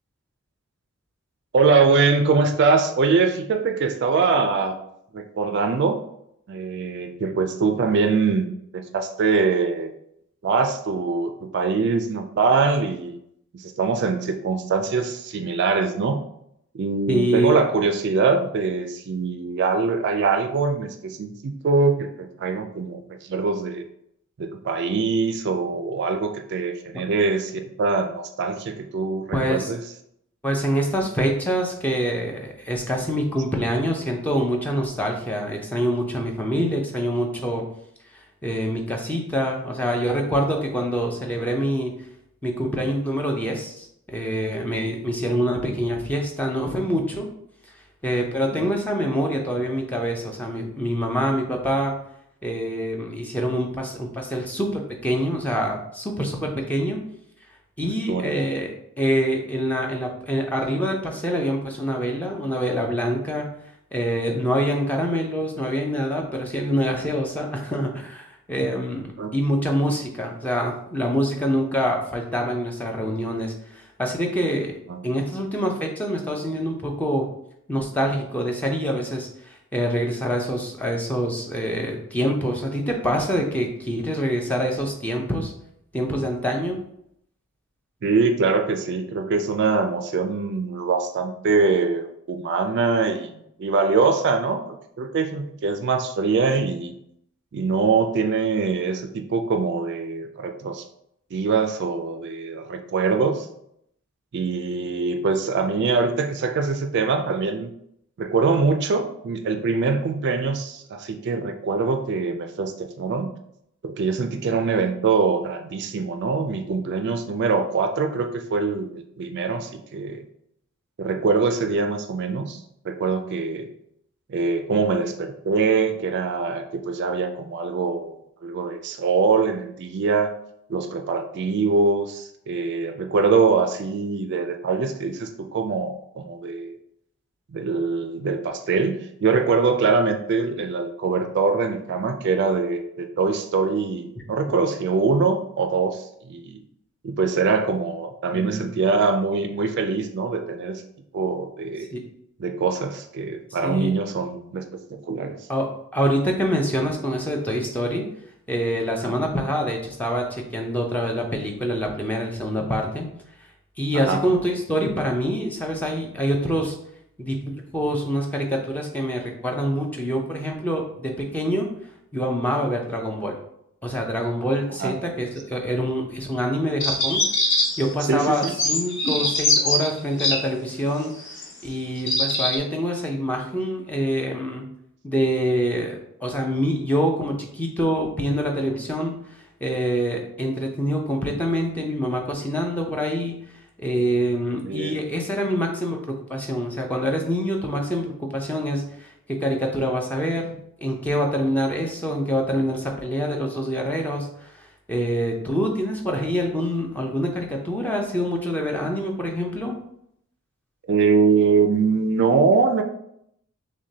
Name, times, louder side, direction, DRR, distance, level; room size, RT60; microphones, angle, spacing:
voice 1, 1.5-4.8 5.1-6.0 6.5-9.9 10.4-13.2 13.5-16.2 16.7-23.8 24.4-29.8 48.6-48.7 57.8-58.3 69.2-69.3 74.9-75.0 88.0-93.3 93.6-96.9 97.5-100.8 101.3-103.5 104.3-107.7 108.2-113.3 113.8-120.2 121.0-122.6 122.8-123.7 124.3-130.3 130.7-136.7 137.5-146.0 146.3-146.6 147.0-150.8 151.1-151.9 152.4-154.6 154.9-155.4 163.9-164.2 174.8-174.9 178.1-178.5 194.6-195.0 210.9-212.8, right 4 dB, 55° right, 6 dB, 0.3 m, -23 dB
voice 2, 17.1-17.6 29.3-29.7 30.4-37.6 38.4-41.9 42.4-47.3 48.0-51.9 52.4-57.0 57.8-63.5 63.9-69.0 69.3-74.8 75.0-77.3 77.7-85.5 85.9-86.8 148.3-148.8 151.9-152.0 153.6-153.9 155.5-155.7 155.9-158.1 158.5-163.1 163.8-166.7 167.2-171.7 172.1-173.4 173.8-177.2 177.8-184.7 185.0-189.2 189.6-193.4 193.8-200.5 200.8-209.7, equal, 5° left, 1 dB, 0.5 m, -25 dB
sound 1, 176.8-177.9 178.4-180.4 181.2-181.4 182.0-182.6, left 2 dB, 55° left, 0.9 m, -21 dB
6.0 x 2.2 x 2.7 m, 0.73 s
head